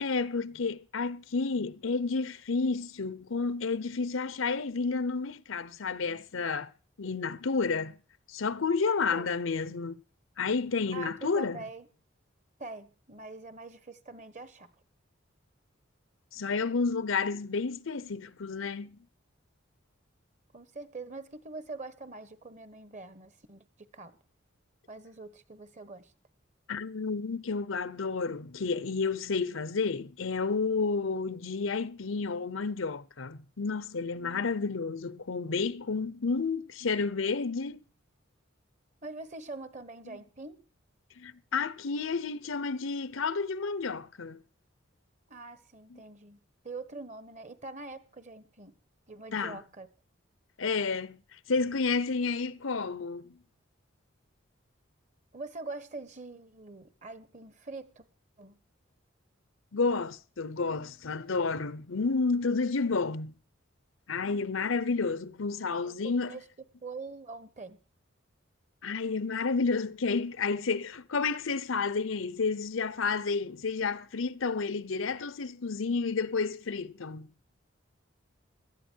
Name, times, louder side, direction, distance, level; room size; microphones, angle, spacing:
voice 1, 0.0-6.7 7.0-8.0 8.3-10.0 10.4-11.6 16.3-19.0 26.7-37.8 40.1-40.2 41.2-44.4 45.9-46.0 49.3-49.6 50.6-51.2 51.5-53.4 59.7-63.3 64.1-66.4 68.8-77.3, left 4 dB, 85° left, 0.8 m, -31 dB
voice 2, 10.9-11.9 12.6-14.7 20.5-24.2 24.9-26.1 39.0-40.6 45.3-48.7 49.1-49.9 55.3-58.1 58.4-58.6 65.8-66.4 66.8-67.8, right 3 dB, 40° right, 1.2 m, -44 dB
18.0 x 12.0 x 4.6 m
head